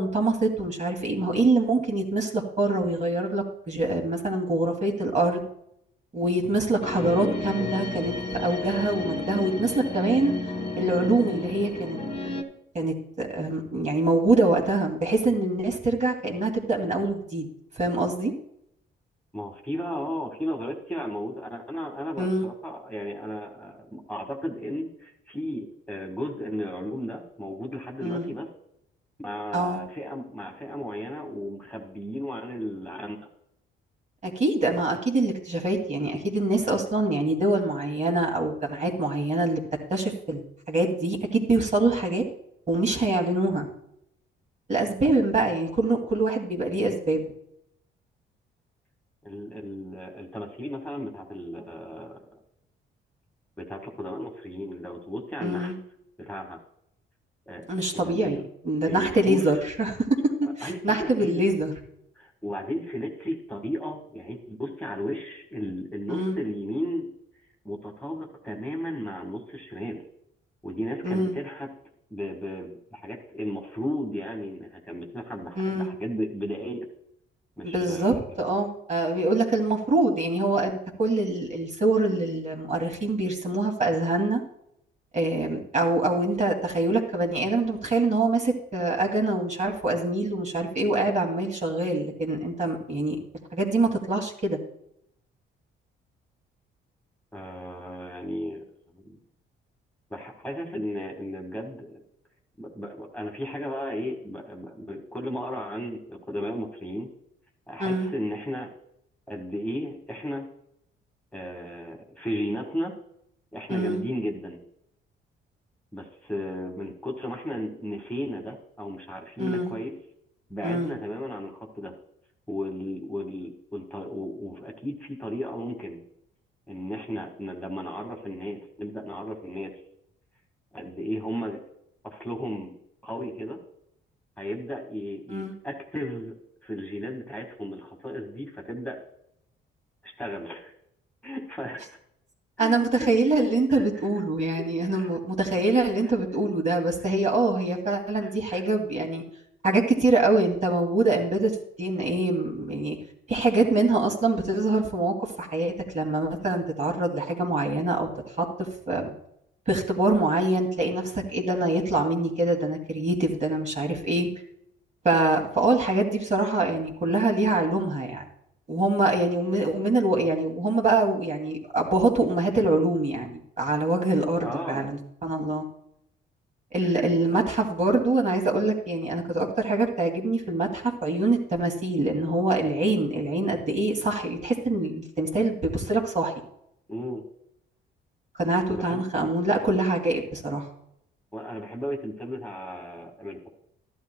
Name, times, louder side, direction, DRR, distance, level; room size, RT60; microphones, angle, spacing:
voice 1, 0.0-5.4 6.1-8.1 8.4-10.3 10.8-12.0 12.7-17.5 17.8-18.3 22.2-22.4 28.0-28.3 29.5-29.8 34.2-39.6 39.9-42.2 42.7-43.7 44.7-47.2 55.4-55.8 57.7-60.1 60.6-61.7 66.1-66.4 71.0-71.3 75.6-75.9 77.6-84.4 85.1-93.2 93.5-94.6 107.8-108.1 113.7-114.0 119.4-119.7 120.6-120.9 135.3-135.5 142.6-149.2 149.6-151.5 151.8-153.0 153.3-158.1 158.4-159.1 159.7-164.3 165.0-168.2 168.7-175.7 176.7-186.3 188.4-190.6, right 2 dB, 35° right, 2 dB, 2.5 m, -25 dB
sound 1, 6.8-12.4, left 2 dB, 30° left, 1.5 m, -32 dB
voice 2, 19.3-28.5 29.2-33.2 49.2-52.4 53.6-55.7 56.2-56.6 57.5-57.6 57.9-58.4 58.8-59.5 60.4-61.4 62.2-67.1 67.6-70.0 70.6-71.7 72.1-76.9 77.6-78.3 97.3-98.6 98.9-99.2 100.1-102.0 102.6-107.1 107.7-108.7 109.3-110.5 111.3-112.9 113.5-114.6 115.9-119.9 120.5-121.9 122.5-126.0 126.7-129.7 130.7-131.6 132.0-132.7 133.0-133.6 134.4-136.4 136.6-139.0 140.0-140.7 141.2-141.8 142.6-143.1 143.7-144.1 144.6-144.7 145.0-145.1 147.0-147.1 148.2-148.6 174.4-174.9 176.8-177.4 186.9-187.2 188.7-189.1 191.3-193.5, equal, 5° left, 1 dB, 1.8 m, -34 dB
14.0 x 11.5 x 2.2 m, 0.74 s
cardioid pair, 90°, 20 cm